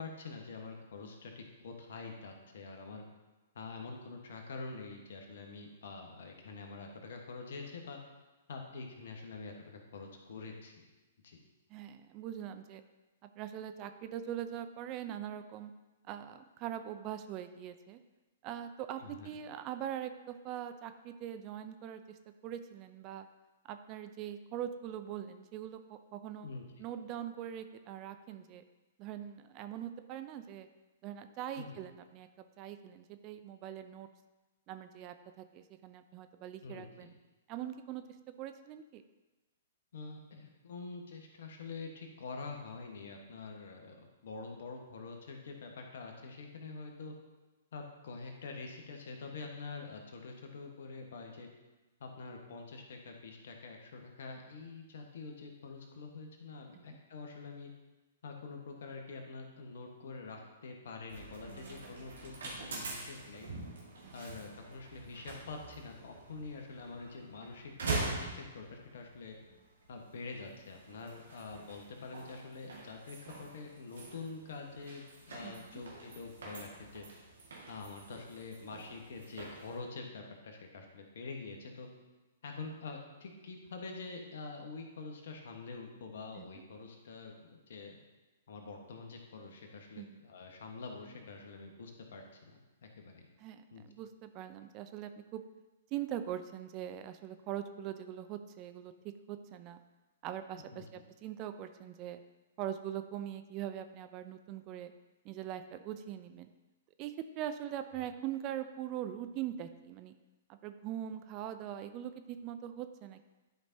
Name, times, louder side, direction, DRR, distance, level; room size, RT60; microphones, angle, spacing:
voice 1, 0.0-3.0 3.5-8.0 8.5-10.8 11.2-11.4 19.0-19.3 26.4-26.6 31.5-31.8 36.6-37.1 39.9-47.1 47.7-51.5 52.0-57.7 58.2-63.5 64.1-69.4 69.9-77.1 77.7-81.9 82.4-88.0 88.5-93.2 93.7-93.8 100.7-100.8, left 4 dB, 65° left, 2 dB, 1.3 m, -46 dB
voice 2, 11.7-12.8 13.4-15.7 16.1-18.0 18.4-23.3 23.7-26.5 26.8-28.6 29.0-30.7 31.0-34.1 34.7-37.1 37.5-38.0 38.4-39.0 56.7-57.0 61.5-61.8 64.0-64.2 75.4-75.8 86.4-86.5 90.0-90.2 93.4-95.4 95.9-98.9 99.3-99.8 100.2-102.2 102.6-104.9 105.2-106.5 107.0-110.1 110.5-113.2, right 10 dB, 35° right, 9 dB, 0.5 m, -42 dB
sound 1, 61.1-79.8, right 2 dB, 70° right, 1.9 m, -45 dB
11.5 x 5.2 x 2.8 m, 1.1 s
figure-of-eight pair, 115°, 0 cm